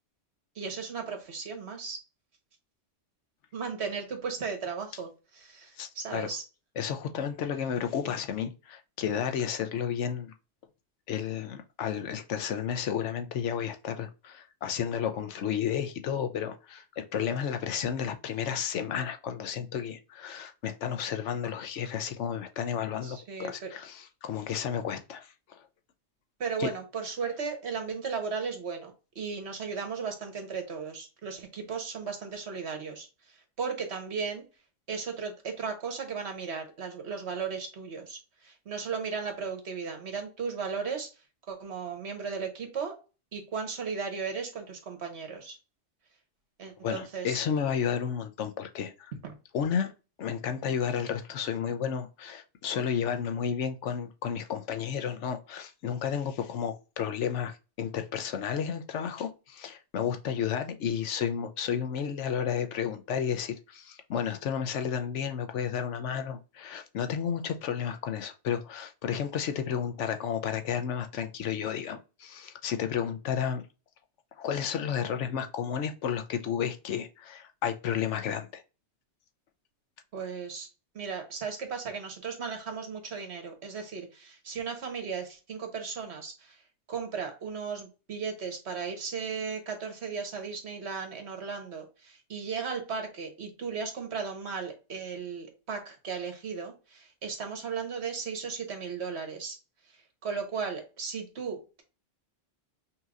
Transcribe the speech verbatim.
Y eso es una profesión más. Mantener tu puesto de trabajo, ¿sabes? Claro, eso es justamente lo que me preocupa hacia mí, quedar y hacerlo bien. El, al, el tercer mes seguramente ya voy a estar haciéndolo con fluidez y todo, pero el problema es la presión de las primeras semanas, cuando siento que me están observando los jefes, así como me están evaluando, sí, pero... como que esa me cuesta. Pero bueno, por suerte el ambiente laboral es bueno y nos ayudamos bastante entre todos. Los equipos son bastante solidarios, porque también es otro, otra cosa que van a mirar, las, los valores tuyos. No solo miran la productividad, miran tus valores como miembro del equipo y cuán solidario eres con tus compañeros. Entonces... Bueno, eso me va a ayudar un montón porque, una, me encanta ayudar al resto, soy muy bueno, suelo llevarme muy bien con, con mis compañeros, no, nunca tengo como problemas interpersonales en el trabajo, me gusta ayudar y soy, soy humilde a la hora de preguntar y decir, bueno, esto no me sale tan bien, ¿me puedes dar una mano? No tengo muchos problemas con eso, pero, por ejemplo, si te preguntara, como para quedarme más tranquilo yo, digamos, si te preguntara cuáles son los errores más comunes por los que tú ves que hay problemas grandes. Pues, mira, ¿sabes qué pasa? Que nosotros manejamos mucho dinero, es decir, si una familia de cinco personas compra unos billetes para irse catorce días a Disneyland en Orlando y llega al parque y tú le has comprado mal el pack que ha elegido, estamos hablando de seis o siete mil dólares. Con lo cual, si tú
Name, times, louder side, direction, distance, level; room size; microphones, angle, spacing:
voice 1, 0.5-2.0 3.5-6.4 23.0-23.7 26.4-34.4 34.9-41.1 41.5-43.0 43.3-45.6 46.6-47.4 80.1-80.7 80.9-86.6 86.9-99.6 100.2-101.8, right 5 dB, 65° right, 1.4 m, -36 dB
voice 2, 5.8-6.3 6.8-10.3 11.1-25.6 26.6-26.7 46.8-49.1 49.5-49.9 50.2-73.6 74.4-78.6, left 8 dB, 80° left, 1.0 m, -32 dB
5.7 x 2.9 x 2.4 m
omnidirectional pair, 1.2 m